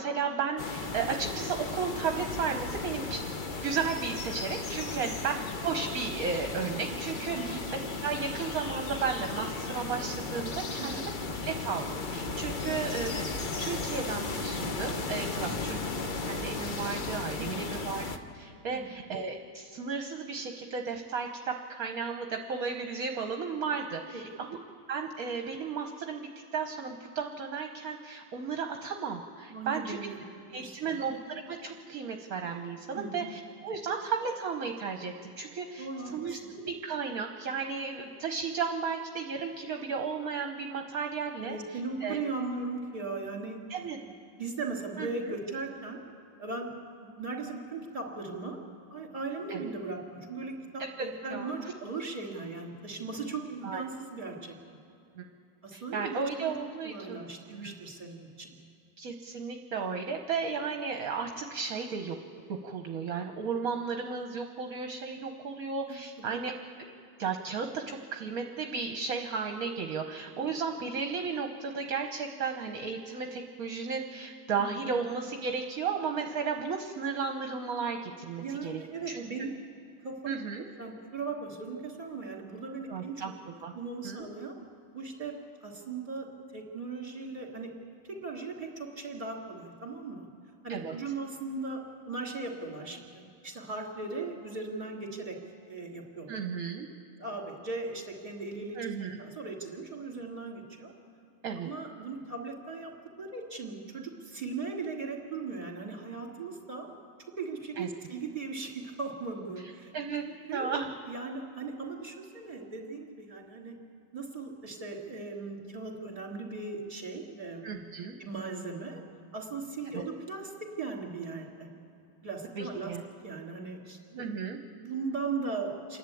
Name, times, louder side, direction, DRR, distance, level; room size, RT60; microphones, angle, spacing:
voice 1, 0.0-3.2 3.6-5.3 5.6-11.1 11.4-13.3 13.6-15.8 16.3-18.0 18.3-24.3 24.9-30.0 30.5-42.2 43.7-44.0 45.0-45.3 49.5-49.8 51.0-51.7 53.6-53.8 55.2-55.3 55.7-57.2 57.5-57.7 59.0-62.2 62.6-66.5 67.2-79.2 80.3-80.6 82.9-83.7 84.0-84.2 90.7-91.0 96.3-96.9 98.8-99.2 101.4-101.7 107.8-107.9 109.6-110.2 110.5-110.9 117.6-118.2 119.9-120.1 122.5-123.0 124.2-124.6, right 5 dB, 60° right, 4 dB, 1.3 m, -34 dB
sound 1, 0.6-18.2, left 3 dB, 40° left, 0.8 m, -35 dB
voice 2, 29.5-30.9 32.9-33.3 35.8-36.4 41.4-43.6 44.0-44.1 44.4-46.0 46.4-46.7 47.0-48.6 48.9-54.8 55.6-56.5 56.8-58.6 65.9-66.0 66.3-66.4 74.6-74.9 78.4-79.5 80.0-80.3 80.8-83.2 83.7-84.6 84.9-86.3 86.5-87.7 88.0-90.3 90.6-91.8 92.1-95.4 95.6-96.5 97.2-100.9 101.6-102.9 103.2-106.9 107.4-109.9 110.5-110.8 111.1-113.7 114.1-117.8 118.2-119.0 119.3-120.5 120.8-121.7 122.2-122.9 123.2-124.3 124.7-126.0, right 4 dB, 25° right, 0 dB, 2.8 m, -38 dB
28.0 x 11.0 x 8.4 m, 2.7 s
omnidirectional pair, 1.9 m